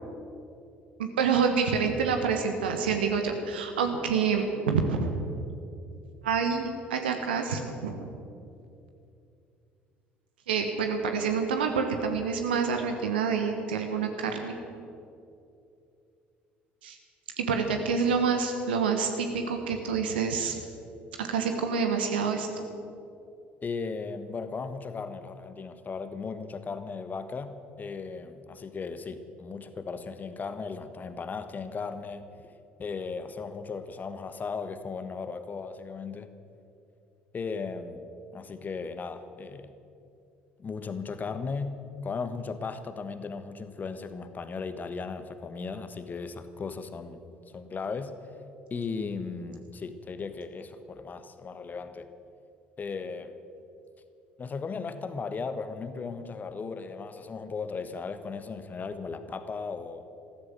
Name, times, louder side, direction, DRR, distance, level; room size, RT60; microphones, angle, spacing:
voice 1, 1.0-5.1 6.2-8.1 10.5-14.6 16.8-17.0 17.4-20.5 21.2-22.6, right 5 dB, 75° right, 5 dB, 1.2 m, -27 dB
voice 2, 23.6-32.3 32.8-36.3 37.3-39.8 40.6-47.2 47.5-48.2 48.7-52.1 52.8-53.4 54.4-60.1, left 4 dB, 30° left, 11 dB, 1.2 m, -36 dB
14.5 x 13.0 x 7.5 m, 2.6 s
figure-of-eight pair, 55°, 6 cm